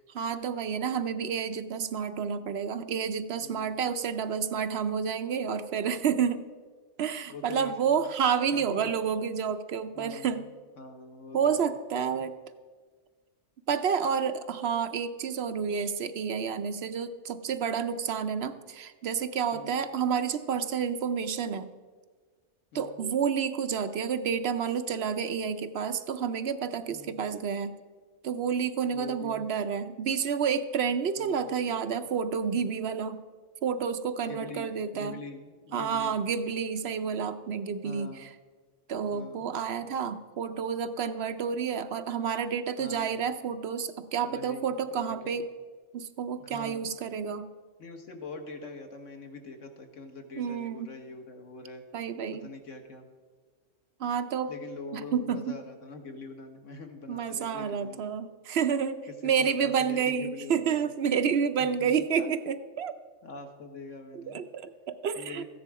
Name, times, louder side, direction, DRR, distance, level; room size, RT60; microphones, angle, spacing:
voice 1, 0.1-6.5 7.0-10.5 11.3-12.3 13.7-21.7 22.7-27.7 28.2-33.2 33.6-35.2 35.7-38.3 38.9-45.4 45.9-47.5 50.4-50.9 51.9-52.5 54.0-54.5 54.9-55.6 57.1-63.0 64.1-65.4, right 7 dB, 65° right, 10 dB, 0.8 m, -30 dB
voice 2, 3.4-3.8 7.3-8.1 8.5-8.9 9.9-10.4 10.8-11.7 19.5-19.8 22.7-23.0 26.9-27.2 28.9-29.4 31.2-31.6 34.2-36.2 37.8-38.3 39.1-39.4 42.8-43.3 44.2-45.4 46.4-46.9 47.8-51.8 52.4-53.1 54.5-58.0 59.2-60.9 61.8-61.9 62.2-62.4 63.2-64.4 65.2-65.4, left 3 dB, 90° left, 5 dB, 1.6 m, -44 dB
14.0 x 9.8 x 4.7 m, 1.5 s
omnidirectional pair, 1.2 m